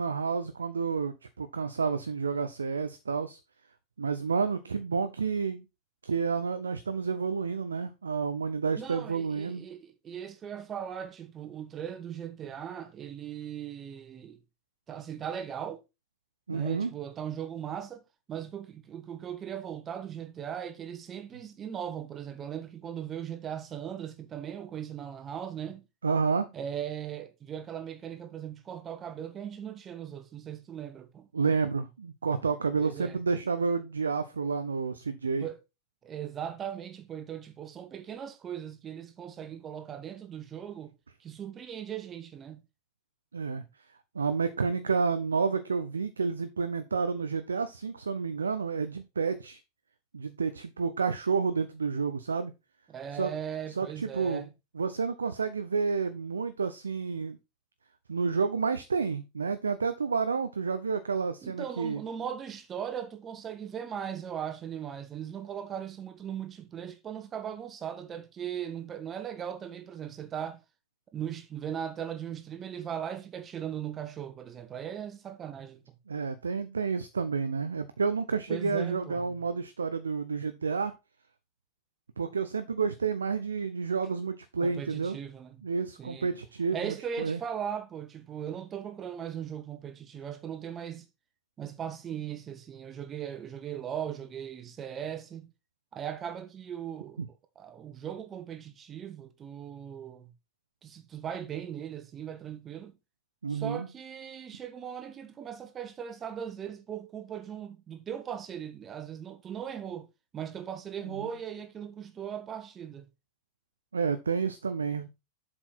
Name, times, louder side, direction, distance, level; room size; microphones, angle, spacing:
voice 1, 0.0-3.4 4.0-5.6 6.0-9.7 16.5-16.9 26.0-26.5 31.3-35.5 43.3-43.6 44.1-49.6 50.1-52.5 53.1-53.3 53.8-54.5 54.7-57.4 58.1-62.0 76.1-81.0 82.2-85.2 85.6-87.4 103.4-103.9 111.1-111.3 113.9-115.1, right 5 dB, 75° right, 0.7 m, -30 dB
voice 2, 8.8-14.4 14.9-15.8 16.5-18.0 18.3-25.8 26.5-31.3 32.8-33.2 35.4-35.6 36.0-40.9 41.2-42.6 52.9-54.4 61.4-70.6 71.1-75.9 78.5-79.4 84.6-85.6 86.0-86.3 86.7-91.0 91.6-95.5 95.9-97.2 97.5-100.3 100.8-102.9 103.5-110.1 110.3-113.1, right 9 dB, 25° right, 1.6 m, -38 dB
7.7 x 6.3 x 4.3 m
figure-of-eight pair, 90°, 0 cm